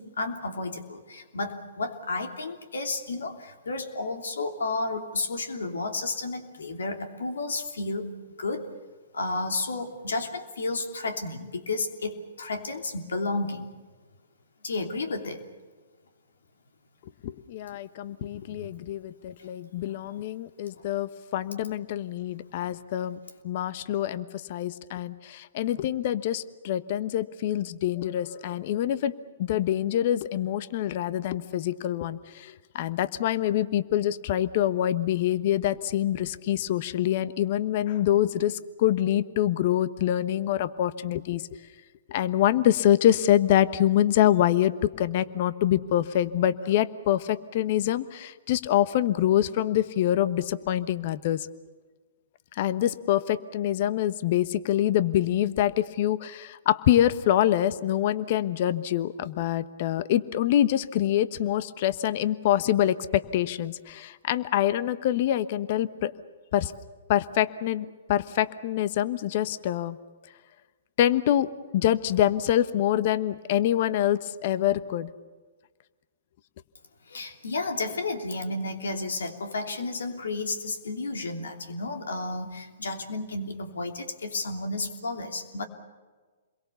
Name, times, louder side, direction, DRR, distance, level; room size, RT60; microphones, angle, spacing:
voice 1, 0.0-8.1 8.4-8.7 9.1-13.7 14.6-15.4 18.4-18.7 19.9-20.0 77.1-85.6, left 3 dB, 80° left, 5 dB, 3.0 m, -32 dB
voice 2, 17.2-23.2 23.4-29.1 29.4-41.4 42.1-51.5 52.6-66.1 66.5-66.7 67.1-70.0 71.0-75.1, left 12 dB, 50° left, 14 dB, 1.1 m, -25 dB
28.5 x 22.5 x 7.0 m, 1.4 s
hypercardioid pair, 125°, 0 cm